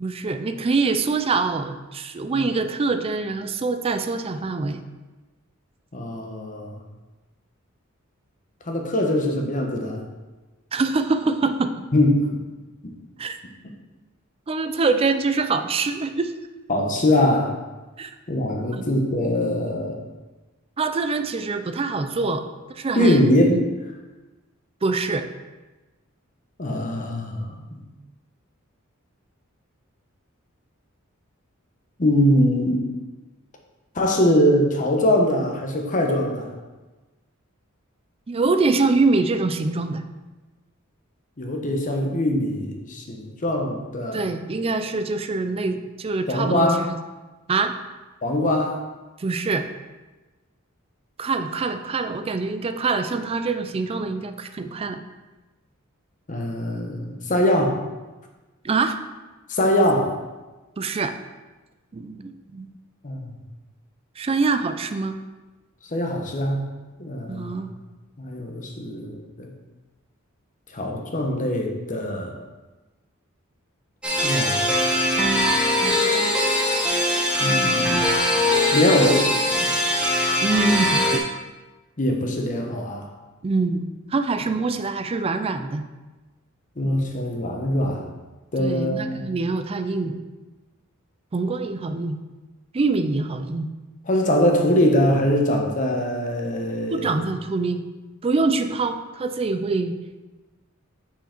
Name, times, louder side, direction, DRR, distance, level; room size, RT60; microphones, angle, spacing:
voice 1, 0.0-4.8 10.7-11.7 13.2-13.4 14.5-16.3 18.0-18.1 18.7-18.8 20.8-22.4 22.7-23.6 24.8-25.3 38.3-40.0 44.1-46.9 47.5-47.7 49.2-49.7 51.2-55.0 58.6-59.0 60.8-61.1 61.9-62.7 64.2-65.2 67.3-67.7 75.8-76.9 80.4-81.2 83.4-85.8 88.6-90.2 91.3-92.2 92.7-93.7 96.9-97.8 98.2-99.9, right 3 dB, 25° right, 9 dB, 0.4 m, -24 dB
voice 2, 5.9-6.8 8.7-10.0 11.9-12.4 12.8-12.9 16.7-17.5 18.3-20.0 23.0-23.7 26.6-27.8 32.0-32.8 33.9-36.5 41.4-44.3 46.3-46.8 48.2-48.8 56.3-57.8 59.5-60.2 63.0-63.4 65.9-66.7 67.0-67.6 68.2-69.5 70.7-72.4 74.2-74.7 77.4-78.0 78.7-79.3 79.6-79.7 82.0-83.1 86.8-88.1 88.5-89.2 94.1-97.1, left 1 dB, 40° left, 2 dB, 0.9 m, -22 dB
sound 1, 74.0-81.2, left 1 dB, 5° right, 0.9 m, -21 dB
5.5 x 4.8 x 4.4 m, 1.2 s
head